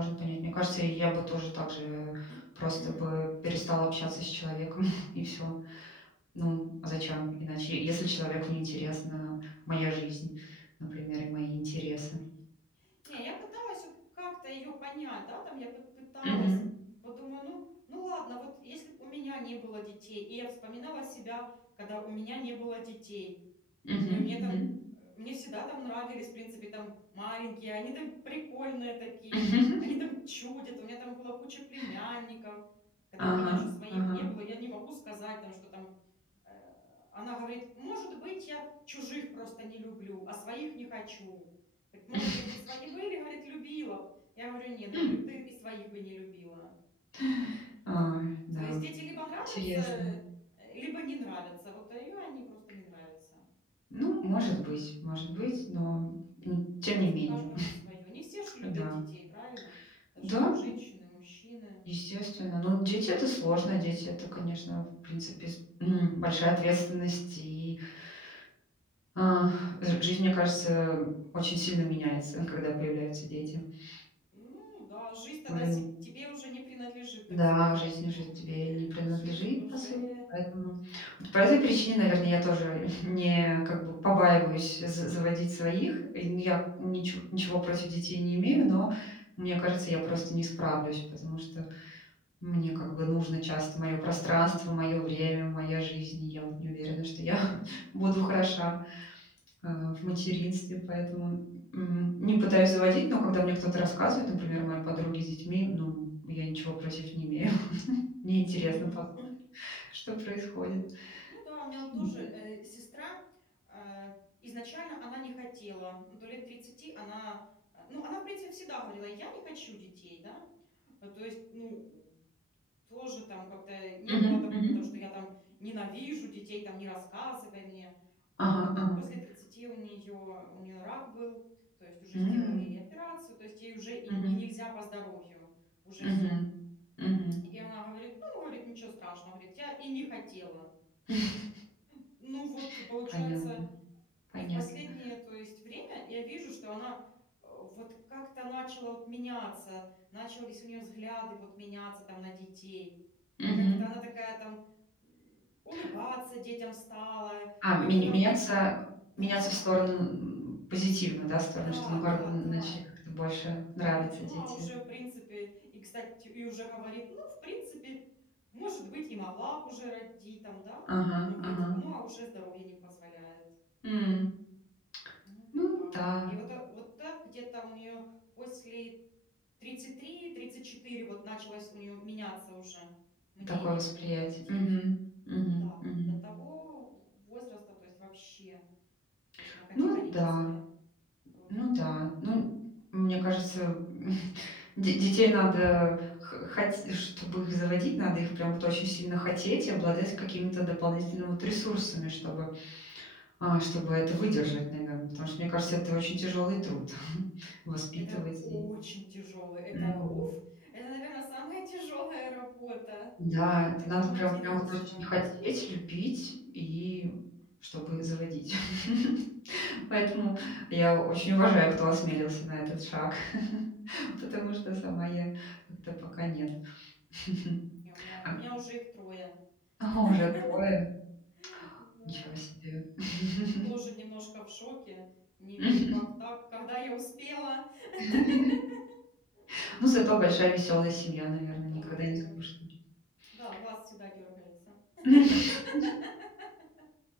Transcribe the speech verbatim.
Можно понять. Мне кажется, я бы тоже так же просто бы перестала общаться с человеком и всё. Ну, а зачем иначе, если человеку неинтересна моя жизнь, например, и мои интересы? Не, я пыталась вот как-то её понять, да, там я пы пыталась, Мгм. вот думаю: "Ну ну ладно, вот если б у меня не было детей". И я вспоминала себя, когда у меня не было детей. Ну, и Мгм, мне там, мгм. э, мне всегда там нравились, в принципе, там маленькие, они там прикольные такие, они там чудят. У меня там была куча племянников. Когда у меня Ага, ещё своих не ага. было, я не могу сказать там, что там, э, она говорит: "Может быть, я чужих просто не люблю, а своих не хочу". Говорит: "Может, если б свои были, говорит, любила б". Я говорю: "Не, ну ты ты и своих бы не любила". Ой, То есть да, дети либо нравятся, интересно. э, либо не нравятся. Вот, а её они просто не нравятся. Ну, может быть, может быть, но, м, тем не У менее. каждого своё. Не все ж любят Да. детей, правильно? Даже Да. женщины, мужчины. Естественно. Ну, дети- это сложно. Дети- это, конечно, в принципе, с м, большая ответственность. И а, ж жизнь, мне кажется, очень сильно меняется, когда появляются дети. Ну да, жизнь тогда Уже не себ тебе уже не принадлежит, так Да, сказать. жизнь уже тебе не Э, принадлежит, жизнь по сути. уже Поэтому вот по этой причине, наверно, я тоже не как бы побаиваюсь з заводить своих. И, ну, я ничё ничего против детей не имею, но мне кажется, я просто не справлюсь, потому что мне как бы нужно часто моё пространство, моё время, моя жизнь. И я вот не уверена, что я буду хороша, а, в материнстве, поэтому, м, не пытаюсь заводить. Но когда мне кто-то рассказывает, например, о моей подруге с детьми, ну, я ничего против не имею. Мне интересно Мгм. послушать, что происходит. Ну да, у меня вот тоже, э, сестра, э, изначально она не хотела. До лет тридцати она, э, ну, она, в принципе, всегда говорила: "Я не хочу детей", да. Э, то есть, ну, тоже там как-то не Мгм, было такого, мгм. там, что я там ненавижу детей, там: "Не рассказывай мне". А Ага, потом, ага. после тридцати, у неё у неё рак был, то есть уже сделали М. ей операцию, то есть ей уже и и Мгм. нельзя по здоровью, уже всё. Мгм, мгм. И она говорит: "Ну, говорит, ничего страшного, говорит, я и не хотела". Ну вот, получается, Понятно, и в понятно. последнее, то есть время я вижу, что она, э, вот как-то начала вот меняться, начались у неё взгляды вот меняться там на детей. Мгм. Как-то она такая там, м, улыбаться детям стала, А, как-то мен там меняться меняться в да. сторону, м, позитивно, да, в сторону, что Да, наоборот, да, н начали да. как-то больше нравиться Да, дети. уже, в принципе, и, кстати, и уже говорит: "Ну, в принципе, может быть, и могла б уже родить там, да, Ага, ну, в принципе, ага. ну, а уже здоровье не позволяет". М. Ну, вот Ну так вот. да. И вот, э, вот так где-то у неё после тридцать три тридцать четыре вот началось у неё меняться уже Такое мнение по поводу восприятие. детей. Мгм, мгм, Да, до мгм. того возраста, то есть вообще, то есть она Ну да. категорически Ну против. да. Ну, мне кажется, де детей надо х хот чтобы их заводить, надо их прям вот очень сильно хотеть и обладать какими-то дополнительными вот ресурсами, чтобы, а, чтобы это выдержать, наверно. Потому что, мне кажется, это очень тяжёлый труд- Это воспитывать и очень тяжелый. Это, Мгм. уф, это, наверно, самая тяжелая работа- Да, это это надо прям прям вот очень материнство. хотеть, любить, и чтобы заводить. Поэтому я очень уважаю, кто осмелился на этот шаг, потому что сама я как-то пока нет. Не, у меня у А меня уже их трое. Ага, уже трое? Ничего Да. себе. Тоже немножко в шоке, не верю, как так, когда я успела. Ну, зато большая веселая семья, наверно, никогда не Ой-ой. скучно. Да, глаз всегда дергается.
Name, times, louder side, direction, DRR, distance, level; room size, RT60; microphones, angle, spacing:
voice 1, 0.0-6.1 6.3-12.2 16.2-16.6 23.8-24.6 29.3-29.9 31.8-32.0 33.2-33.6 33.9-34.3 42.1-42.7 44.9-45.1 47.1-48.8 49.5-50.1 53.9-56.2 56.4-57.7 58.6-59.0 59.7-59.8 60.2-60.6 61.9-65.5 65.8-68.4 69.1-71.0 71.3-74.0 75.5-75.8 77.3-79.9 80.3-92.1 92.4-99.3 99.6-101.3 101.7-108.0 108.2-108.9 109.5-111.3 111.9-112.3 124.1-124.7 128.4-129.0 132.1-132.6 134.1-134.4 136.0-136.4 137.0-137.4 141.1-141.5 142.7-142.8 143.1-143.6 144.3-144.6 153.4-153.8 157.6-158.7 159.2-162.8 163.1-164.3 164.6-164.7 170.9-171.8 173.8-174.3 175.5-176.3 183.5-184.9 185.3-186.2 189.4-190.5 191.5-192.4 192.9-208.6 209.7-210.2 213.2-217.1 217.7-225.6 225.8-227.5 228.0-228.3 229.8-230.9 231.5-233.7 235.6-235.9 238.0-238.5 239.5-242.5 243.2-243.4 245.0-245.6, equal, 70° left, -4 dB, 0.7 m, -31 dB
voice 2, 2.7-3.1 12.8-15.7 15.9-16.5 17.0-17.6 17.9-21.4 21.8-23.3 24.0-24.6 25.0-29.4 29.8-32.6 33.1-35.9 36.4-38.6 38.9-41.4 41.9-44.0 44.4-46.7 48.6-50.2 50.6-53.4 57.3-59.7 60.1-61.8 74.3-77.2 77.6-77.8 78.1-80.2 108.6-109.3 111.3-113.2 113.7-114.1 114.4-117.4 117.7-120.4 120.8-122.2 122.9-124.4 124.7-127.9 128.4-128.5 129.0-129.1 129.5-131.4 131.8-135.5 135.8-136.3 137.5-140.7 141.9-143.6 144.4-146.9 147.4-149.8 150.1-152.9 153.8-154.6 155.0-155.4 155.6-157.5 157.8-158.6 159.2-159.6 161.6-162.8 163.9-168.0 168.5-170.9 171.2-173.4 175.2-175.9 176.3-178.0 178.4-178.9 179.6-182.9 183.3-184.6 185.5-185.8 186.2-188.6 189.4-190.1 190.5-190.6 191.4-192.0 208.0-215.1 227.8-229.4 229.9-230.4 231.4-232.4 233.6-235.0 235.4-239.0 239.3-239.8 241.5-242.3 243.3-246.1 246.4-246.5, equal, 40° left, -4 dB, 0.9 m, -43 dB
2.7 x 2.4 x 2.3 m, 0.68 s
head